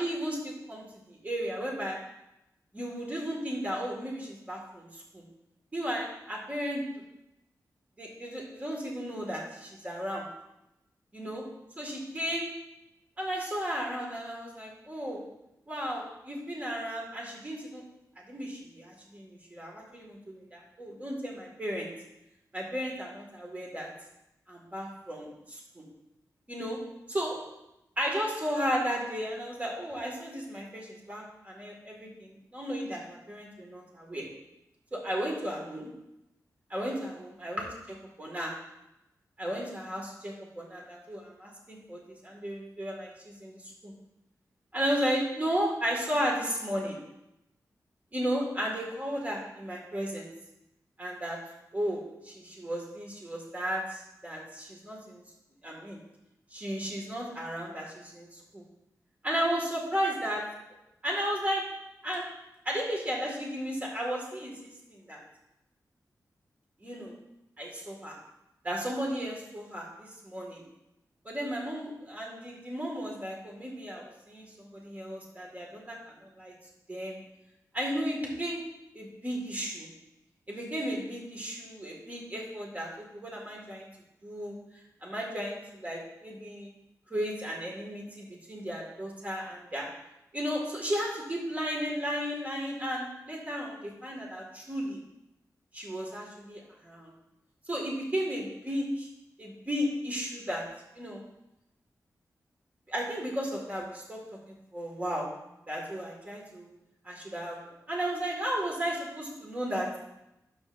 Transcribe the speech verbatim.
you even still come to the area whereby you would even think that, oh, maybe she's back from school. Meanwhile, her parents, they, they don't even know that she's around, you know. So she came, and I saw her around, and I was like, oh, wow, you've been around. And she didn't even, I think she actually knew, she have actually even told me that, oh, don't tell my parents. My parents are not aware that I'm back from school, you know. So I just saw her that day, and I was like, oh, I saw this, my friend, she's back and everything, not knowing that my parents were not aware. So I went to her room. I went to her room. I went to check up on her. I went to her house to check up on her. That, oh, I'm asking for this, and they, they were like, she's in the school. And I was like, no, I saw her this morning, you know, and they called her in my presence, and that, oh, she, she was this, she was that, that she's not in, I mean, she, she's not around, that she's in school. And I was surprised that, and I was like, I, I didn't think she had actually given me some, I was still insisting that, you know, I saw her, that somebody else saw her this morning. But then my mom, and the, the mom was like, oh, maybe I was seeing somebody else, that their daughter cannot lie to them. I know it became a big issue. It became a big issue, a big effort that, okay, what am I trying to do? Am I trying to, like, maybe create an enmity between their daughter and their, you know? So she had to keep lying and lying, lying, and later on they find out that truly she was actually around. So it became a big, a big issue that, you know, I think because of that we stopped talking for a while. That, oh, I tried to, I should have, and I was like, how was I supposed to know that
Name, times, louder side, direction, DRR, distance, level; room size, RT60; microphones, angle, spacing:
voice 1, 0.0-2.0 2.7-5.2 5.7-6.9 8.0-10.3 11.1-11.4 11.8-12.5 13.2-15.2 15.7-17.8 18.3-21.9 22.5-23.9 24.5-25.8 26.5-26.8 27.1-27.4 28.0-33.0 33.3-34.3 34.9-35.9 36.7-38.5 39.4-43.9 44.7-47.0 48.1-50.3 51.0-51.4 51.7-55.2 55.6-56.0 56.5-58.6 59.2-60.5 61.0-61.6 62.0-62.3 62.7-65.2 66.8-67.1 67.6-68.2 68.6-70.6 71.2-76.5 76.9-77.2 77.7-78.6 78.9-79.9 80.5-83.9 84.2-84.6 85.0-86.7 87.1-89.9 90.3-95.0 95.7-97.1 97.7-99.1 99.4-100.6 100.9-101.2 102.9-104.2 104.5-105.3 105.7-106.8 107.0-109.9, equal, 25° right, -2 dB, 1.9 m, -34 dB
11.5 x 7.1 x 2.6 m, 0.89 s
wide cardioid pair, 155°, 7 cm